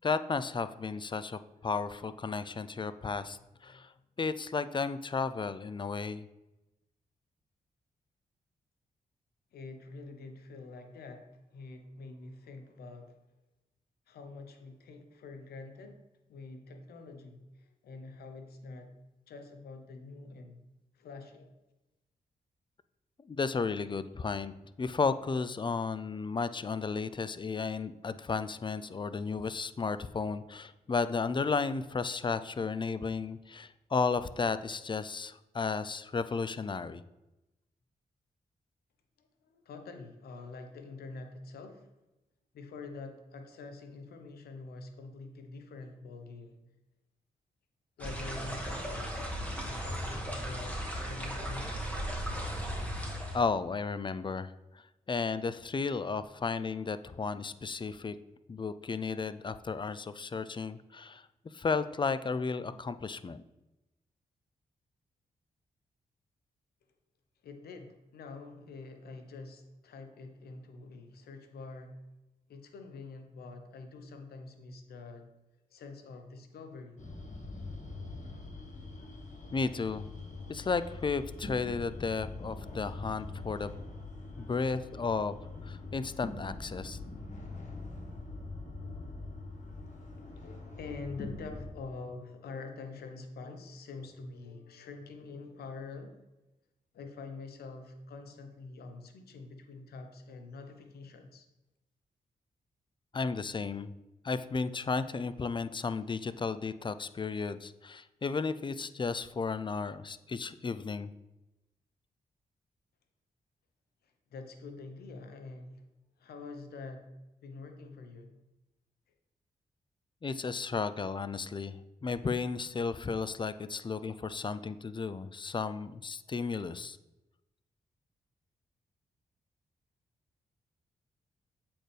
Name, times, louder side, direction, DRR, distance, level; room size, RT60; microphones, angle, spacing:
voice 1, 0.0-3.9 4.2-6.3 23.3-24.5 24.8-37.0 53.3-54.5 55.1-58.2 58.5-61.3 61.5-63.4 79.5-80.1 80.5-83.7 84.4-85.3 85.6-87.0 103.1-103.9 104.2-111.1 120.2-127.0, left 4 dB, 30° left, 13 dB, 0.4 m, -33 dB
voice 2, 9.5-13.1 14.1-16.0 16.3-18.9 19.3-20.6 20.9-21.6 39.2-41.9 42.5-46.6 48.0-49.3 49.6-51.8 67.4-72.0 72.5-75.3 75.7-77.0 89.9-96.2 96.9-101.4 114.3-115.8 116.2-117.1 117.4-118.3, left 3 dB, 80° left, 5 dB, 0.9 m, -46 dB
sound 1, 48.0-53.4, equal, 10° left, 1.9 m, -36 dB
sound 2, 77.0-91.7, left 2 dB, 50° left, 1.8 m, -43 dB
7.6 x 4.3 x 3.3 m, 0.96 s
supercardioid pair, 45°, 16 cm